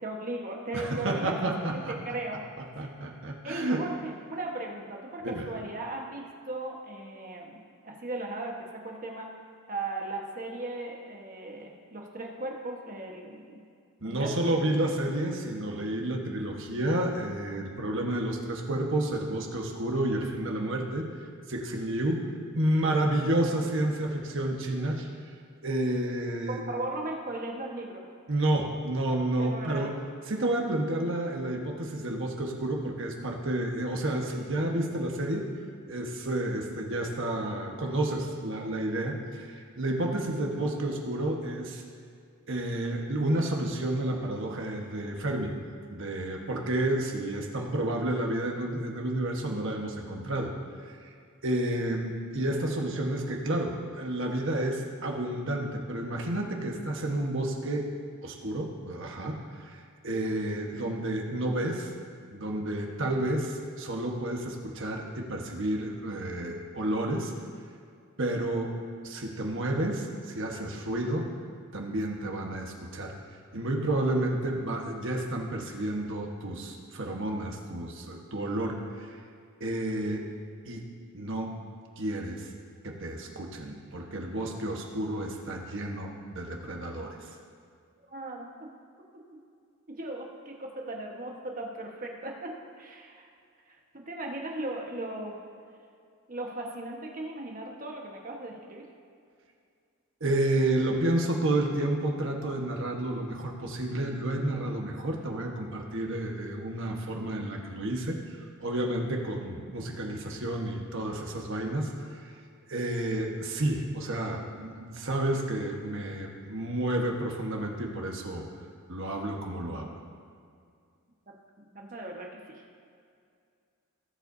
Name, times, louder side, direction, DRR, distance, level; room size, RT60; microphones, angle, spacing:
voice 1, 0.0-1.4 1.7-2.4 2.7-2.8 3.4-9.3 9.7-13.6 14.0-14.3 26.5-28.1 29.4-30.0 88.1-88.7 89.1-89.4 89.9-93.3 93.7-95.4 96.3-98.9 121.3-122.6, right 2 dB, 40° right, 0 dB, 1.4 m, -37 dB
voice 2, 0.7-1.9 2.8-3.8 5.2-5.5 14.0-21.1 21.5-25.1 25.6-26.6 28.3-29.9 30.3-35.5 35.9-41.8 42.5-45.5 45.9-50.5 51.4-57.9 58.2-61.9 62.3-67.3 68.2-68.7 69.0-71.3 71.7-73.1 73.5-79.2 79.6-80.2 80.6-80.8 81.1-81.5 82.0-82.5 82.8-87.2 100.2-112.3 112.7-118.4 118.9-120.0, right 1 dB, 60° right, 1 dB, 1.4 m, -30 dB
18.5 x 7.9 x 2.8 m, 2.3 s
head